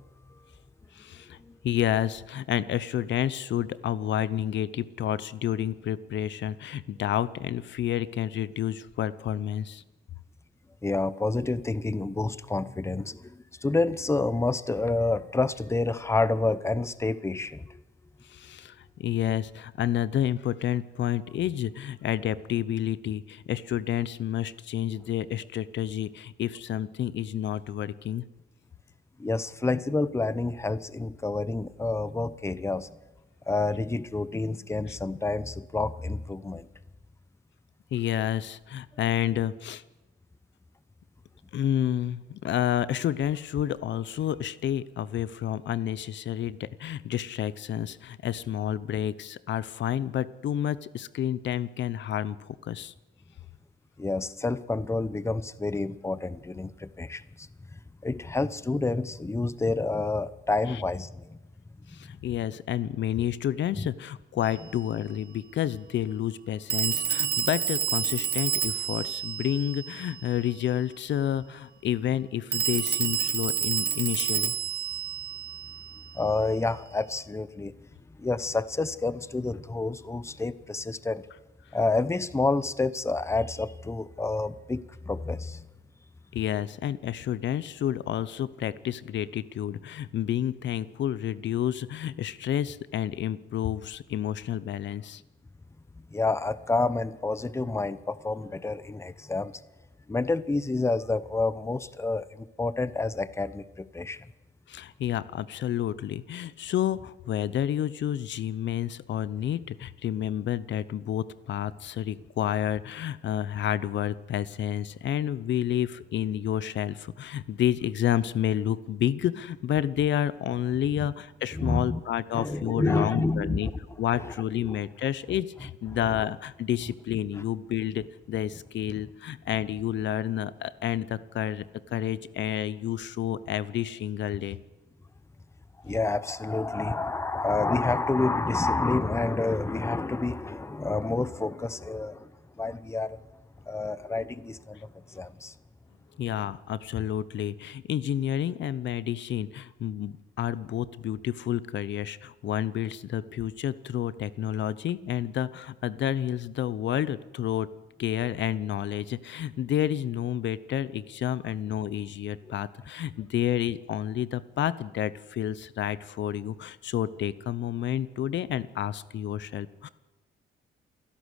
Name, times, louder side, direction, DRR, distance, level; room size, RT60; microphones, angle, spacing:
voice 1, 0.9-1.4 1.6-9.8 18.2-28.2 34.9-35.0 37.9-39.8 41.5-52.9 60.7-60.8 61.9-74.5 86.3-95.2 104.7-123.7 124.0-134.6 146.2-157.7 158.0-169.9, left 11 dB, 65° left, 17 dB, 0.8 m, -30 dB
voice 2, 10.8-17.8 29.2-32.9 33.5-36.7 54.0-57.5 58.0-61.4 63.8-63.9 76.1-77.7 78.2-81.2 81.7-85.7 96.1-99.5 100.1-104.3 121.0-121.1 121.5-122.0 122.3-123.7 124.2-124.3 124.6-124.8 127.4-127.5 135.8-142.3 142.6-143.2 143.7-144.8 145.1-145.5, left 3 dB, 15° left, 16 dB, 0.8 m, -29 dB
Telephone, 64.4-64.6 66.7-70.4 72.5-76.2, right 8 dB, 55° right, 1.7 m, -29 dB
28.0 x 11.5 x 8.2 m, 1.1 s
cardioid pair, 90°, 20 cm